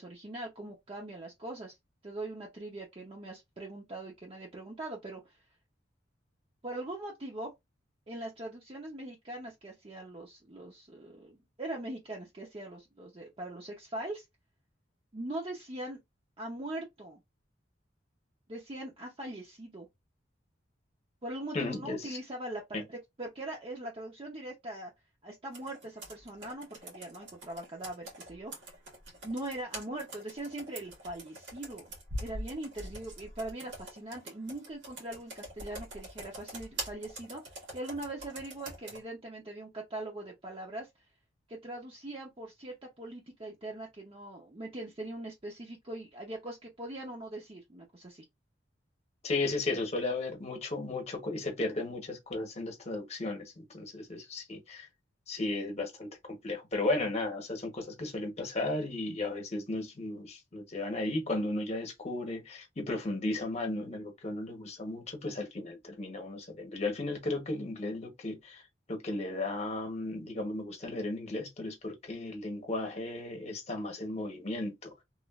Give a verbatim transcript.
original, cómo cambian las cosas. Te doy una trivia que no me has preguntado y que nadie ha preguntado, pero por algún motivo, en las traducciones mexicanas que hacían los, los uh, eran mexicanas que hacían los, los de, para los X-Files, no decían ha muerto, decían ha fallecido. Por algún motivo no yes. utilizaba la parte, porque era, es la traducción directa, a, está muerta esa persona, ¿no? Porque había, ¿no? Encontraban cadáveres, qué sé yo. No era ha muerto, decían siempre el fallecido. Era bien entendido y para mí era fascinante. Nunca encontré algo en castellano que dijera fallecido. Y alguna vez averigué que evidentemente había un catálogo de palabras que traducían por cierta política interna que no, ¿me entiendes? Tenía un específico y había cosas que podían o no decir, una cosa así. Sí, sí, sí, eso suele haber mucho, mucho, y se pierden muchas cosas en las traducciones, entonces eso sí, sí es bastante complejo. Pero bueno, nada, o sea, son cosas que suelen pasar y, y a veces nos, nos, nos llevan ahí. Cuando uno ya descubre y profundiza más, ¿no?, en algo que a uno le gusta mucho, pues al final termina uno sabiendo. Yo al final creo que el inglés lo que, lo que le da, digamos, me gusta leer en inglés, pero es porque el lenguaje está más en movimiento.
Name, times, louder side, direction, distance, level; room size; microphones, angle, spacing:
voice 1, 0.0-1.7 2.0-5.4 6.6-7.5 8.1-14.2 15.1-16.0 16.4-17.2 18.5-19.9 21.2-24.9 25.2-28.7 29.2-31.9 32.2-40.9 41.5-48.2, right 1 dB, 30° right, 0.7 m, -41 dB
voice 2, 21.5-22.2 22.7-22.8 49.2-54.9 55.3-68.6 68.9-75.0, left 2 dB, 35° left, 1.0 m, -35 dB
Computer keyboard, 25.5-39.0, right 1 dB, 75° right, 1.6 m, -44 dB
3.1 x 2.4 x 2.4 m
head